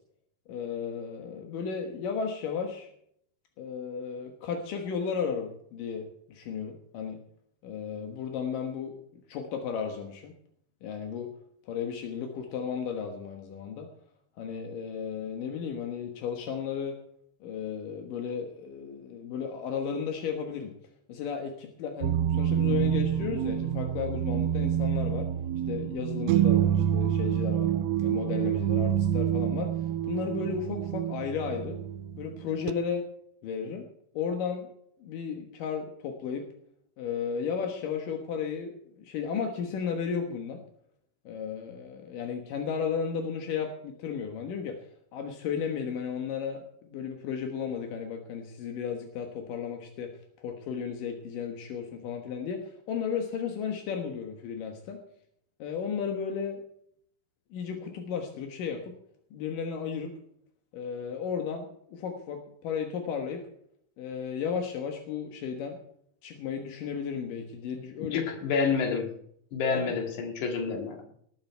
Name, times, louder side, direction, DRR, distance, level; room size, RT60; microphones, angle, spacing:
voice 1, 0.5-2.9 3.6-7.2 7.6-9.0 9.3-10.3 10.8-11.3 11.7-13.9 14.4-17.0 17.4-20.7 21.1-25.3 25.7-29.7 30.1-31.8 32.2-33.1 33.4-33.9 34.1-34.7 35.0-36.5 37.0-40.6 41.3-44.8 45.1-55.0 55.6-56.6 57.5-58.9 59.3-60.1 60.7-63.4 64.0-65.8 66.2-68.2 69.7-69.8, left 6 dB, 70° left, 3 dB, 2.1 m, -34 dB
sound 1, 22.0-32.7, right 10 dB, 85° right, 3.2 m, -27 dB
voice 2, 68.0-69.1 69.5-71.0, left 5 dB, 50° left, 3 dB, 2.7 m, -28 dB
19.0 x 10.5 x 4.6 m, 0.68 s
omnidirectional pair, 5.7 m